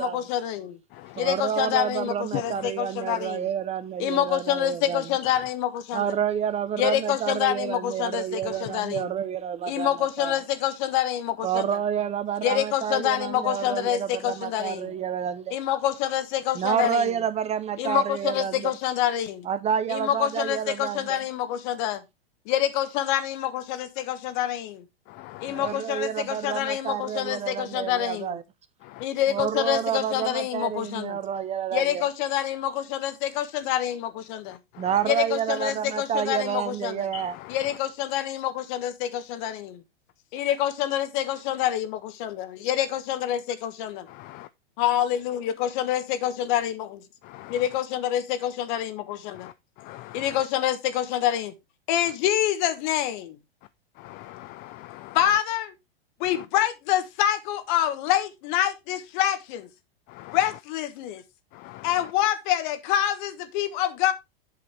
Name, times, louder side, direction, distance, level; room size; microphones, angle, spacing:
voice 1, 0.0-0.8 1.2-3.5 4.0-6.1 6.8-9.1 9.7-11.8 12.4-14.9 15.5-17.1 17.8-19.5 19.9-22.0 22.5-24.8 25.4-28.4 29.0-31.2 31.7-34.6 35.1-37.1 37.5-39.8 40.3-44.0 44.8-47.0 47.5-49.5 50.1-51.5 51.9-53.4 55.1-55.7 56.2-59.7 60.3-61.2 61.8-64.1, left 11 dB, 50° left, 1.4 m, -27 dB
voice 2, 1.2-5.0 5.9-9.9 10.2-10.4 11.4-15.6 16.5-18.7 19.4-21.2 25.5-28.4 29.3-32.0 34.8-37.3, right 9 dB, 20° right, 0.6 m, -29 dB
voice 3, 25.1-25.6 37.1-37.3 44.3-44.5 47.3-47.5 49.4-49.5 49.8-50.3 54.0-55.2 60.1-60.4 61.5-61.9, left 15 dB, 30° left, 0.4 m, -42 dB
8.2 x 6.8 x 3.3 m
hypercardioid pair, 115°, 30 cm